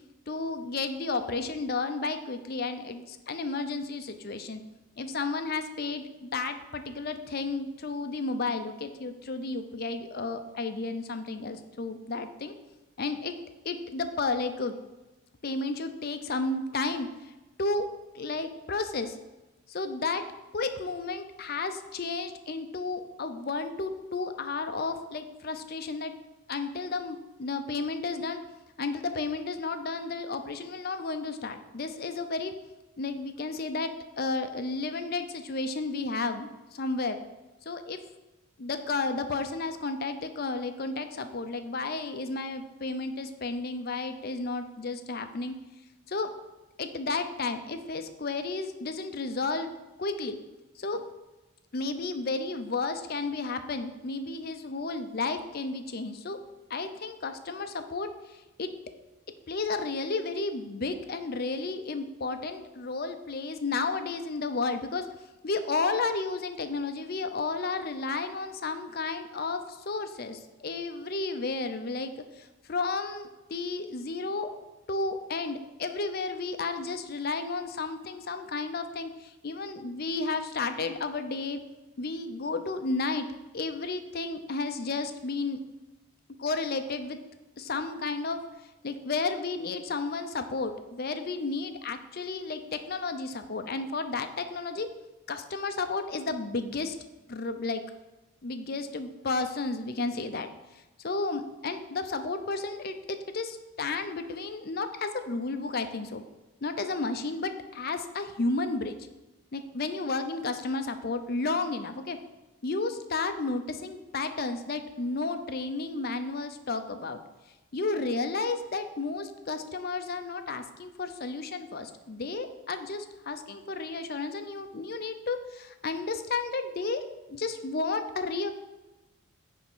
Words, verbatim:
to get the operation done by quickly, and it's an emergency situation. If someone has paid that particular thing through the mobile, okay, through, through the U P I uh, I D and something else through that thing, and it it the per like uh, payment should take some time to like process. So that quick movement has changed into a one to two hour of like frustration, that until the, the payment is done, until the payment is not done, the operation will not going to start. This is a very, like we can say that uh, live and dead situation we have somewhere. So if the the person has contacted like contact support, like why is my payment is pending, why it is not just happening. So at that time, if his queries doesn't resolve quickly, so maybe very worst can be happen, maybe his whole life can be changed. So I think customer support, it it plays a really very big and really important role plays nowadays in the world, because we all are using technology, we all are relying on some kind of sources everywhere, like from the zero to end, everywhere we are just relying on something, some kind of thing. Even we have started our day, we go to night, everything has just been correlated with some kind of like where we need someone's support, where we need actually like technology support, and for that technology, customer support is the biggest like biggest persons, we can say that. So and the support person, it, it, it is stand between, not as a rule book, I think so, not as a machine, but as a human bridge. Like when you work in customer support long enough, okay, you start noticing patterns that no training manuals talk about. You realize that most customers are not asking for solution first, they are just asking for reassurance, and you you need to understand that they just want a real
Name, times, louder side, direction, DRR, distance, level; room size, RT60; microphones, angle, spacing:
voice 1, 0.3-4.6 5.0-12.5 13.0-13.3 13.6-14.8 15.4-17.3 17.6-17.9 18.1-19.2 19.7-20.2 20.5-26.1 26.5-28.4 28.8-32.5 33.0-37.2 37.7-38.0 38.6-45.6 46.1-46.3 46.8-49.7 50.0-50.4 50.8-51.0 51.7-56.4 56.7-58.7 59.5-65.1 65.4-74.5 74.9-81.6 82.0-83.3 83.5-85.6 86.4-87.2 87.6-88.4 88.8-94.9 95.3-97.0 97.3-97.8 98.4-100.5 101.0-106.2 106.6-109.0 109.5-112.2 112.6-117.2 117.7-127.0 127.3-128.5, left 3 dB, 45° left, 8 dB, 0.6 m, -32 dB
9.5 x 3.6 x 6.2 m, 1.1 s
head